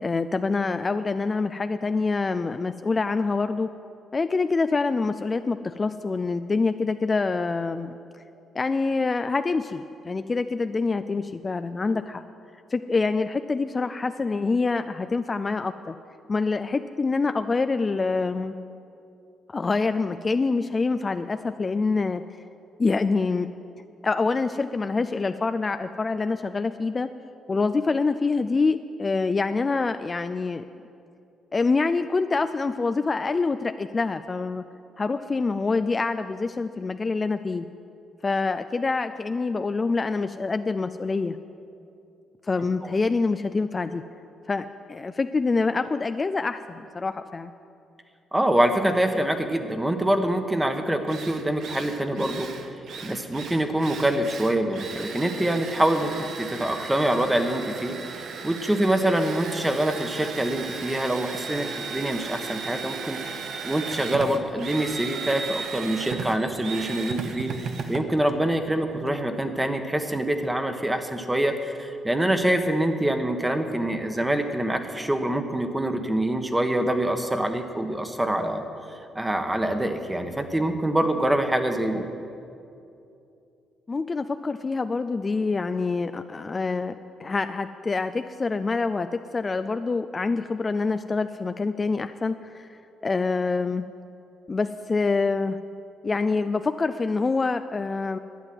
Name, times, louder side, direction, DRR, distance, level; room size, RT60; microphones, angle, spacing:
voice 1, 0.0-3.7 4.1-8.0 8.5-12.2 12.7-16.0 16.3-18.6 19.5-22.2 22.8-23.5 24.0-27.1 27.5-30.6 31.5-34.6 35.0-37.7 38.2-41.4 42.5-44.0 44.5-47.5 83.9-93.8 94.5-95.6 96.0-98.2, left 4 dB, 30° left, 10 dB, 0.4 m, -26 dB
voice 2, 48.3-52.5 53.0-58.0 58.4-67.5 67.9-78.6 79.1-82.1, right 1 dB, 10° right, 7 dB, 1.1 m, -25 dB
Drill, 50.6-50.7 51.1-69.2, right 5 dB, 65° right, 0.9 m, -36 dB
12.0 x 9.3 x 7.7 m, 2.6 s
cardioid pair, 90°, 0 cm